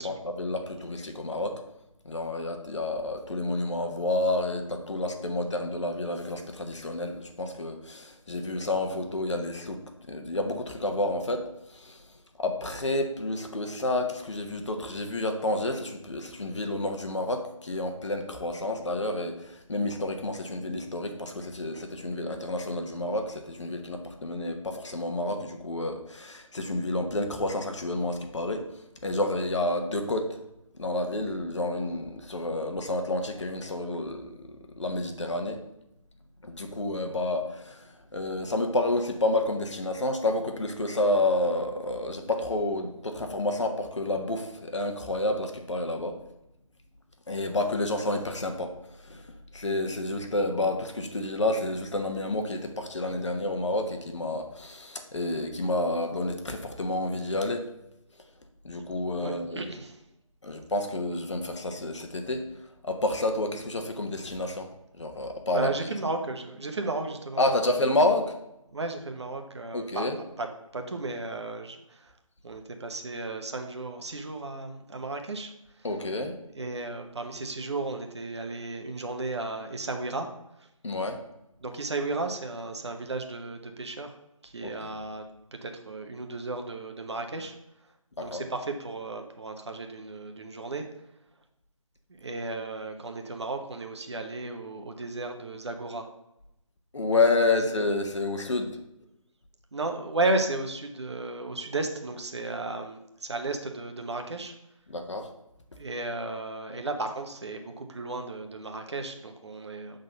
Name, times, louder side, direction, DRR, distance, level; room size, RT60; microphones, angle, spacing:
voice 1, 0.0-1.6 2.0-12.0 12.4-28.7 29.0-30.4 30.8-35.6 36.4-46.2 47.3-48.7 49.0-49.2 49.5-57.7 58.6-59.7 60.4-62.4 62.8-65.9 67.4-68.3 69.7-70.2 75.8-76.4 80.8-81.2 84.6-84.9 88.2-88.4 96.9-98.7 104.9-105.3, left 2 dB, 55° left, 5 dB, 1.2 m, -29 dB
voice 2, 59.2-60.0 65.5-67.8 68.7-70.1 70.4-70.5 70.7-72.1 72.4-76.0 76.5-80.3 81.6-84.1 84.4-87.5 88.2-90.9 92.2-96.1 97.1-97.7 99.7-104.5 105.8-110.0, right 2 dB, 50° right, 5 dB, 1.0 m, -34 dB
7.7 x 3.9 x 5.4 m, 0.85 s
figure-of-eight pair, 160°, 18 cm